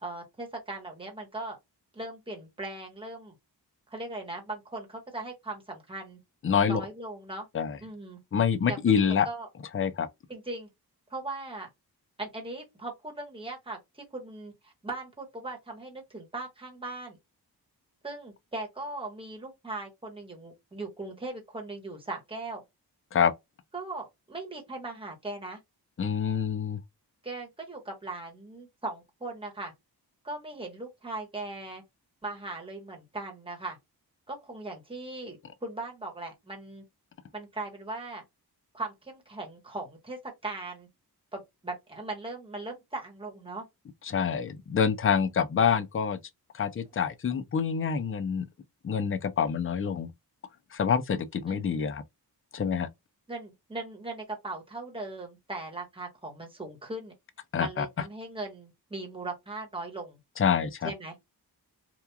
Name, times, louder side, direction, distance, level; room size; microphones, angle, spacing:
voice 1, 0.0-1.6 1.9-3.3 3.9-6.2 6.7-7.5 7.8-8.2 8.7-9.5 10.3-10.7 11.1-11.7 12.2-17.2 18.0-22.6 23.7-25.6 27.2-29.7 30.2-31.8 32.2-33.8 34.3-36.8 37.3-38.2 38.7-40.9 41.3-43.7 51.5-51.7 53.3-57.1 57.6-60.2 60.8-61.1, right 2 dB, 15° right, 1.1 m, -39 dB
voice 2, 6.4-6.8 7.5-7.8 8.3-9.3 9.7-10.1 23.1-23.3 26.0-26.8 44.0-46.2 46.5-48.5 48.8-50.1 50.7-52.0 52.5-52.9 57.5-57.9 60.4-60.9, left 7 dB, 35° left, 0.4 m, -26 dB
2.9 x 2.3 x 2.2 m
wide cardioid pair, 110°, 39 cm